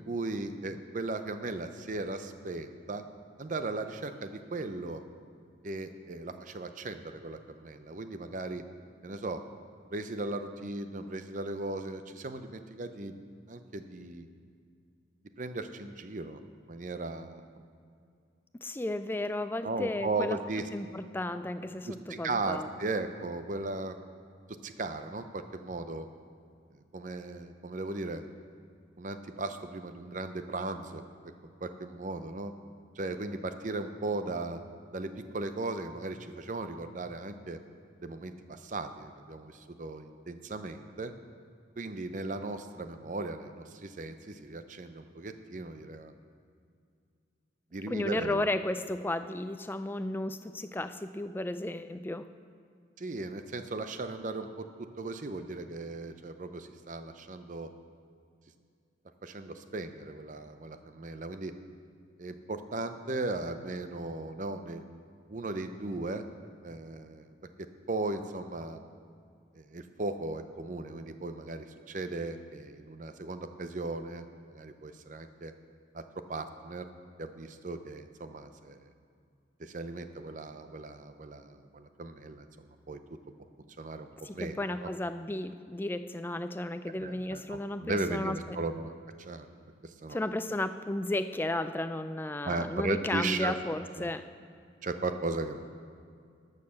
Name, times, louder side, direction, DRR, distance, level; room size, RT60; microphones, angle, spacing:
voice 1, 0.0-3.0 3.4-5.0 5.6-8.6 9.0-9.4 9.9-13.1 13.5-14.3 15.4-16.4 16.7-17.6 19.6-20.7 21.9-24.0 24.5-26.1 26.7-28.3 29.0-32.5 33.0-34.6 34.9-37.6 38.0-41.1 41.8-46.1 47.7-48.5 53.0-57.7 59.2-61.5 62.2-65.0 65.3-66.3 66.6-67.3 67.6-68.8 69.5-75.5 75.9-76.0 76.3-76.9 77.2-78.9 79.6-83.0 83.8-84.9 87.0-88.9 89.2-89.5 89.8-90.2 92.4-93.6 94.0-94.1 94.8-95.6, right 2 dB, 45° right, 9 dB, 0.6 m, -37 dB
voice 2, 18.6-20.4 20.7-22.7 47.9-52.3 84.2-88.6 90.1-94.2, left 1 dB, 10° left, 10 dB, 0.3 m, -34 dB
12.5 x 6.6 x 6.4 m, 2.3 s
head